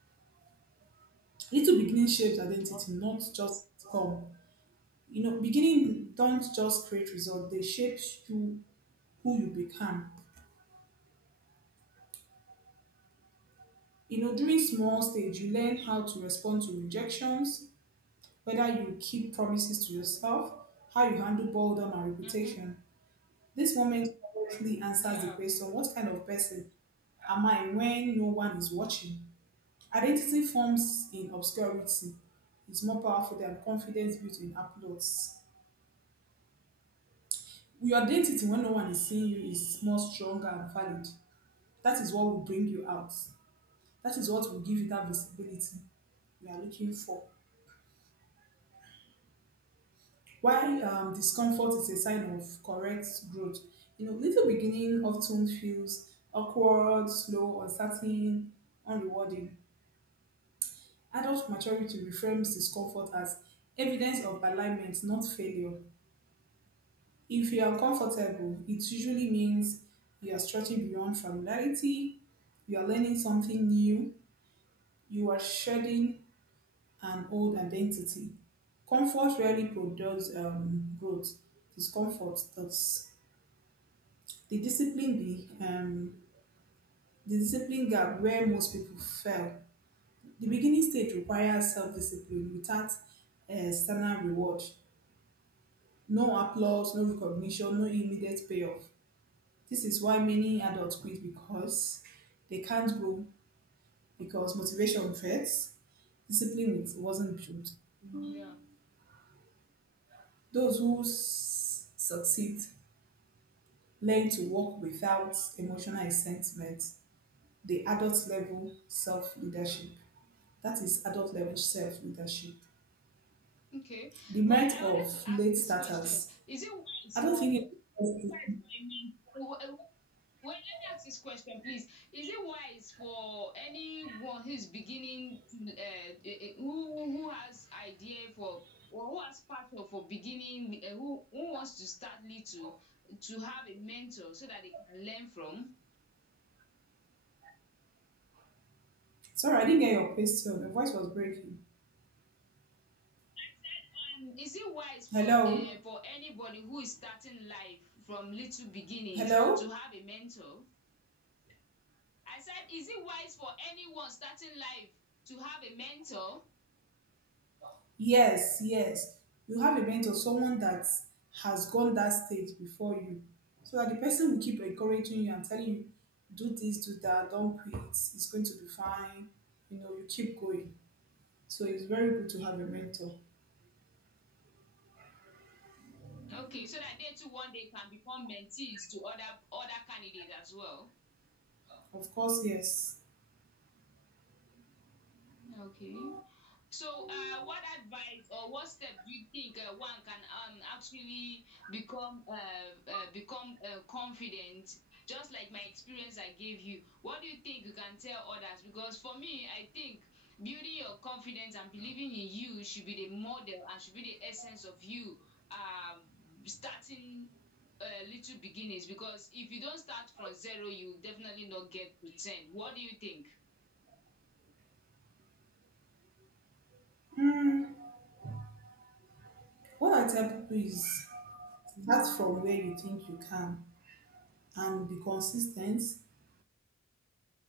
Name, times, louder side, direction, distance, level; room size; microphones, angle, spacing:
voice 1, 1.4-4.4 5.1-8.6 9.2-10.2 10.7-10.8 14.1-17.7 18.5-22.8 23.6-26.7 27.2-29.3 29.9-32.1 32.7-35.4 37.3-41.1 41.8-43.3 44.0-45.8 46.4-47.3 48.7-49.0 50.4-53.6 54.0-56.1 56.3-58.5 58.9-59.5 60.6-60.7 61.1-63.4 63.8-65.9 67.3-69.8 70.2-72.1 72.7-74.2 75.1-76.2 77.0-78.4 78.9-81.3 81.8-83.1 84.5-86.2 87.3-89.6 90.4-93.0 93.5-94.7 96.1-98.9 99.7-102.2 102.5-103.3 104.2-105.7 106.3-107.7 108.0-108.6 110.1-110.2 110.5-112.7 114.0-116.9 117.6-119.9 120.6-122.5 124.3-126.2 127.2-127.6 128.0-128.6 130.8-131.0 131.7-131.8 134.0-134.2 142.6-142.8 147.4-147.5 149.4-151.6 155.1-155.8 159.2-159.7 167.6-169.1 169.5-171.0 171.3-173.2 173.7-175.9 176.3-179.3 179.7-180.7 181.5-183.1 185.0-185.7 186.0-186.6 191.7-192.9 195.4-195.5 195.9-196.2 196.9-197.5 214.4-214.5 227.1-228.9 229.2-234.0 234.5-236.0, right 3 dB, 45° right, 0.4 m, -32 dB
voice 2, 22.2-22.6 25.0-25.4 108.2-108.6 123.7-127.5 128.3-129.7 130.4-145.7 153.4-160.6 162.2-164.9 165.3-166.4 186.3-190.9 195.5-217.2 217.8-223.4, left 1 dB, 30° left, 1.3 m, -45 dB
4.1 x 2.9 x 2.8 m
head